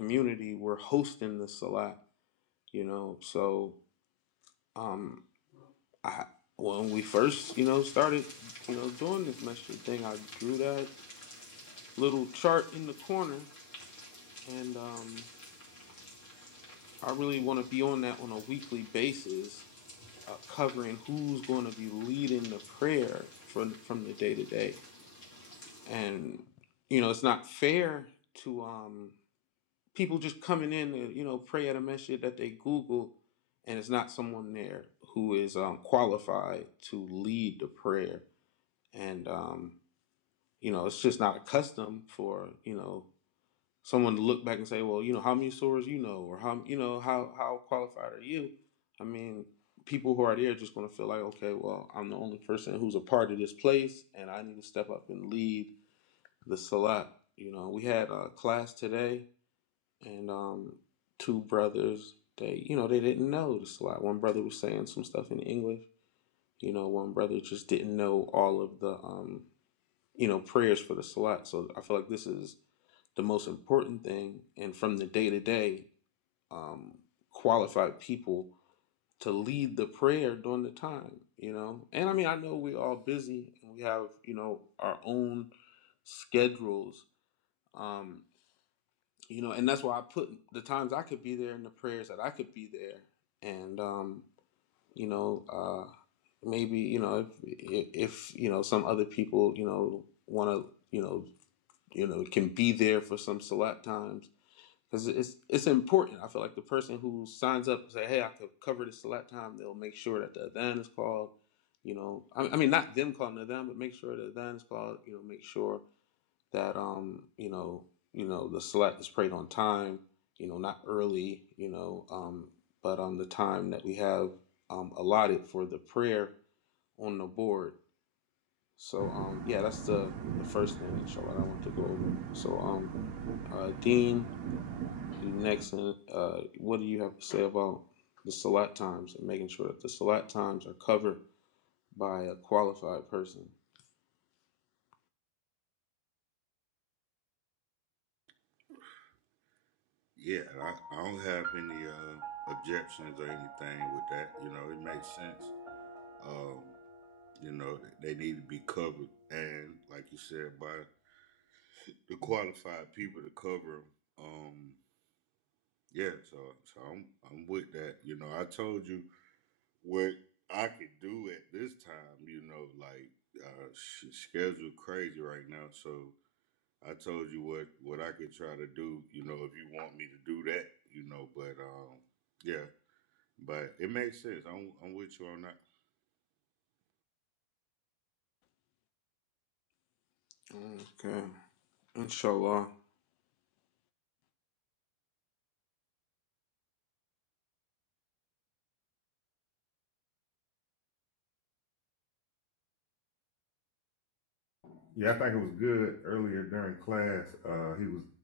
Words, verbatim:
community were hosting the Salat, you know. So um, I when we first, you know, started, you know, doing this masjid thing, I drew that little chart in the corner, and um, I really want to be on that on a weekly basis, uh, covering who's going to be leading the prayer from from the day to day. And you know, it's not fair to um, people just coming in to, you know, pray at a masjid that they Google, and it's not someone there who is um, qualified to lead the prayer. And um, you know, it's just not a custom for, you know, someone to look back and say, well, you know, how many surahs you know, or how, you know, how how qualified are you? I mean, people who are there are just going to feel like, okay, well, I'm the only person who's a part of this place, and I need to step up and lead the Salat. You know, we had a class today, and um, two brothers, they, you know, they didn't know the Salat. One brother was saying some stuff in English. You know, one brother just didn't know all of the, um, you know, prayers for the Salat. So I feel like this is the most important thing. And from the day to day, um, qualified people to lead the prayer during the time, you know. And I mean, I know we're all busy and we have, you know, our own schedules, um, you know, and that's why I put the times I could be there and the prayers that I could be there. And, um, you know, uh, maybe, you know, if, if, you know, some other people, you know, want to, you know, you know, can be there for some Salat times, because it's it's important. I feel like the person who signs up and say, hey, I could cover the Salat time, they'll make sure that the adhan is called, you know, I, I mean, not them calling the adhan, but make sure the adhan is called, you know, make sure that, um, you know, you know, the Salat is prayed on time, you know, not early, you know, um, but on the time that we have um, allotted for the prayer on the board. So, um, yeah, that's the, the first thing, inshallah, I want to go over. So, um, uh, Dean, next, uh, what do you have to say about the Salat times and making sure that the Salat times are covered by a qualified person? Yeah, I, I don't have any uh, objections or anything with that. You know, it makes sense. Um, you know, they need to be covered, and like you said, by the qualified people to cover them. Um, yeah, so so I'm I'm with that. You know, I told you what I could do at this time. You know, like uh, schedule crazy right now, so I told you what what I could try to do. You know, if you want me to do that, you know, but um, yeah, but it makes sense. I'm I'm with you on that. Okay, inshallah. Yeah, I think it was good earlier during class. Uh, he was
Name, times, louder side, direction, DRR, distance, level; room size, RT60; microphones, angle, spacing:
voice 1, 0.0-1.9 2.7-3.7 4.8-5.2 5.5-5.7 6.0-6.3 6.6-10.9 12.0-13.5 14.5-15.3 17.0-19.6 20.3-24.8 25.9-26.4 26.9-28.1 28.4-29.1 30.0-33.1 33.7-38.2 38.9-39.7 40.6-43.0 43.9-48.5 49.0-49.4 49.9-55.7 56.5-57.1 57.4-59.2 60.0-60.7 61.2-62.1 62.4-65.8 66.6-69.4 70.2-72.5 73.2-75.8 76.5-77.0 77.3-78.4 79.2-85.5 86.1-87.0 87.7-88.2 89.3-93.0 93.4-94.2 95.0-96.0 96.4-100.0 100.3-100.7 100.9-101.3 101.9-104.2 104.6-111.3 111.9-115.8 116.5-117.8 118.1-120.0 120.4-122.5 122.8-124.3 124.7-126.3 127.0-127.7 128.8-132.9 133.5-134.3 135.1-137.8 138.3-141.2 142.0-143.5 190.5-191.4 192.0-192.7, left 14 dB, 90° left, 12 dB, 2.9 m, -33 dB
sound 1, 6.6-26.3, equal, 40° left, 1.1 m, -51 dB
sound 2, 129.0-135.6, right 8 dB, 70° right, 1.7 m, -38 dB
voice 2, 148.7-149.1 150.2-155.5 156.2-156.7 157.4-163.9 164.2-164.8 165.9-169.3 169.8-170.2 170.5-173.1 173.3-176.1 176.8-182.0 182.4-182.7 183.4-185.5, right 13 dB, 85° right, 6 dB, 2.6 m, -42 dB
sound 3, 150.6-159.4, right 5 dB, 10° right, 2.0 m, -46 dB
voice 3, 204.6-208.0, left 5 dB, 70° left, 0 dB, 1.6 m, -33 dB
10.0 x 6.1 x 6.3 m, 0.43 s
omnidirectional pair, 4.7 m